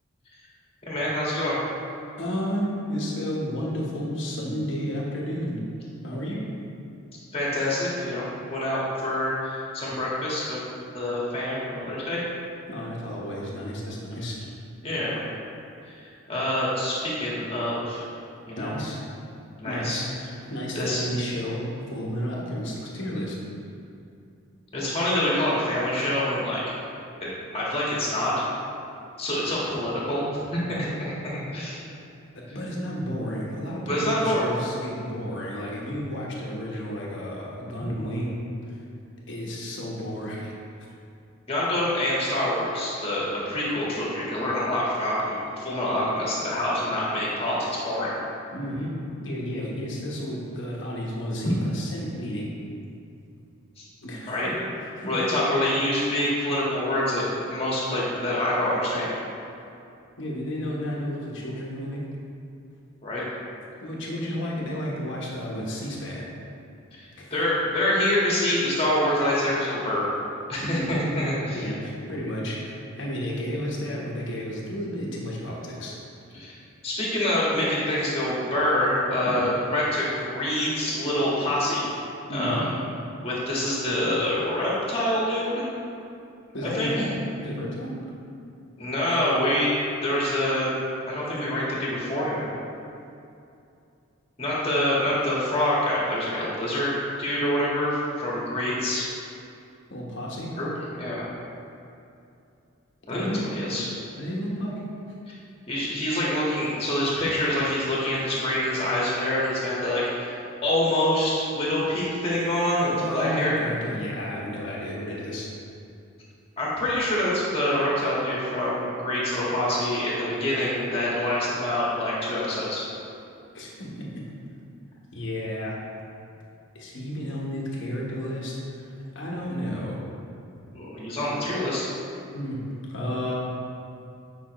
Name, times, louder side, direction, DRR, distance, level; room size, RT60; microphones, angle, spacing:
voice 1, 0.9-1.6 7.3-10.6 10.9-12.2 14.8-15.2 15.9-16.0 16.3-18.0 18.5-18.7 19.6-20.0 20.7-21.0 24.7-26.7 27.2-28.4 29.2-30.3 30.5-31.8 33.9-34.4 41.5-48.1 53.8-53.9 54.3-54.5 55.1-57.2 57.5-59.1 63.0-63.2 67.3-70.2 70.5-71.6 76.3-76.6 76.8-81.9 82.3-82.7 83.2-85.7 86.7-87.0 88.8-89.7 90.0-90.7 91.1-92.5 94.4-99.1 100.6-101.2 103.1-103.9 105.7-113.5 116.6-122.8 130.7-131.9, left 1 dB, 25° left, -6 dB, 1.7 m, -26 dB
voice 2, 2.2-5.6 6.0-6.4 12.7-14.4 18.6-19.0 19.6-21.6 21.9-23.4 32.5-38.4 38.7-38.8 39.3-40.5 44.7-44.8 48.5-48.9 49.2-52.5 54.0-54.5 55.0-55.2 60.2-62.0 63.8-66.3 67.2-67.3 70.6-71.1 71.5-75.9 79.3-79.4 82.3-82.6 86.5-87.9 99.9-100.5 103.1-103.7 104.2-104.8 112.9-115.5 123.5-124.2 125.1-125.7 126.7-128.5 129.1-130.0 132.3-132.6 132.9-133.3, equal, 60° left, -4 dB, 1.2 m, -32 dB
8.9 x 5.5 x 3.1 m, 2.6 s
head